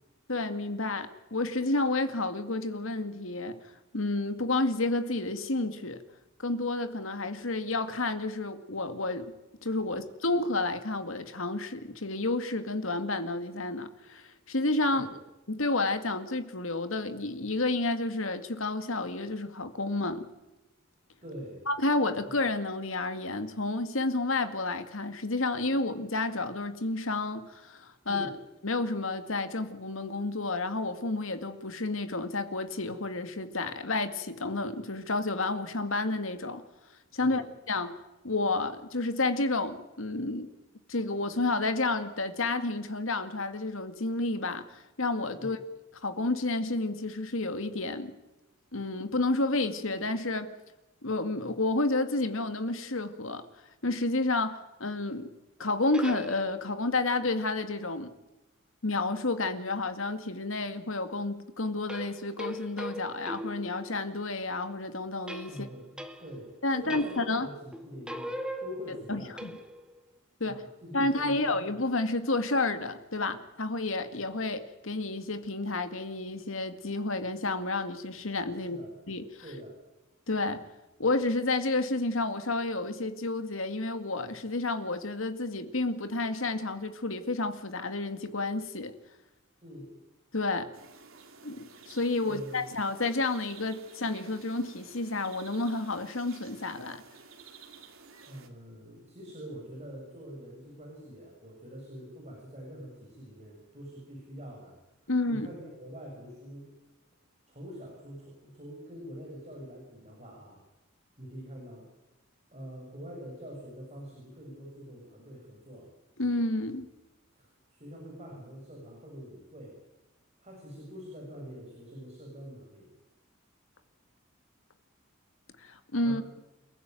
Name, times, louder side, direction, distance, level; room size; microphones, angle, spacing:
voice 1, 0.3-3.6 3.9-6.0 6.4-9.3 9.6-15.1 15.5-20.3 21.7-28.3 28.6-36.6 37.1-40.5 40.9-45.6 46.0-48.1 48.7-50.5 51.0-53.4 53.8-55.3 55.6-58.1 58.8-65.7 66.6-67.5 69.1-69.6 70.4-70.6 70.9-78.8 79.1-79.2 80.3-80.7 81.0-88.9 90.3-90.7 91.4-97.0 105.1-105.5 116.2-116.9 125.6-126.2, left 2 dB, 75° left, 2.1 m, -30 dB
voice 2, 21.2-21.6 22.2-22.3 28.1-28.4 37.2-37.5 45.4-45.5 65.5-69.4 70.4-71.4 78.5-78.9 79.4-79.8 89.6-89.9 92.2-92.7 98.2-106.7 107.5-110.6 111.2-111.9 112.5-115.9 117.3-119.8 120.4-122.9 126.0-126.2, equal, 30° right, 6.9 m, -45 dB
sound 1, 55.6-56.9 61.9-64.3 65.3-66.5 66.9-67.4 67.7-70.0, equal, 5° right, 1.8 m, -41 dB
sound 2, 90.7-98.5, right 5 dB, 80° right, 3.0 m, -52 dB
29.0 x 15.0 x 9.3 m
head